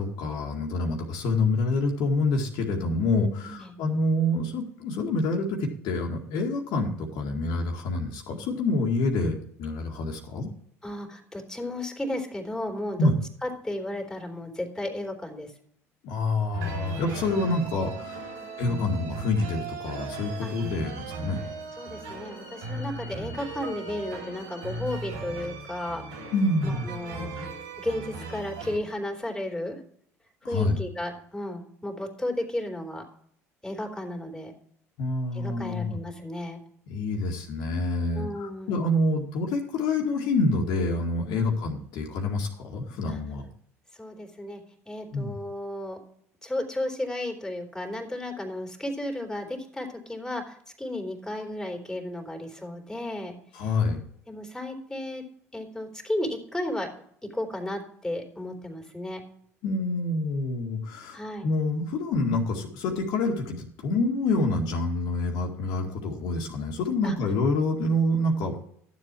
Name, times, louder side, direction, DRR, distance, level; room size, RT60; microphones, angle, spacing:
voice 1, 0.0-10.5 13.0-13.1 16.0-21.4 26.3-26.9 30.4-30.8 35.0-36.0 36.9-43.5 45.1-45.4 53.5-54.0 59.6-68.6, left 2 dB, 60° left, 1 dB, 2.0 m, -27 dB
voice 2, 3.4-3.7 10.8-13.1 13.4-15.5 18.4-18.6 20.4-20.5 21.8-26.0 26.6-27.3 27.8-29.8 30.5-33.1 33.6-34.5 35.3-36.6 38.1-38.8 41.4-41.6 43.1-43.2 44.0-46.0 46.4-53.4 54.3-55.2 55.5-56.9 57.3-59.2 61.1-61.5 67.0-67.1, left 1 dB, 5° left, 2 dB, 3.2 m, -34 dB
sound 1, 16.5-28.8, right 3 dB, 75° right, 3.4 m, -37 dB
12.0 x 7.5 x 4.5 m, 0.66 s
hypercardioid pair, 70°, 8 cm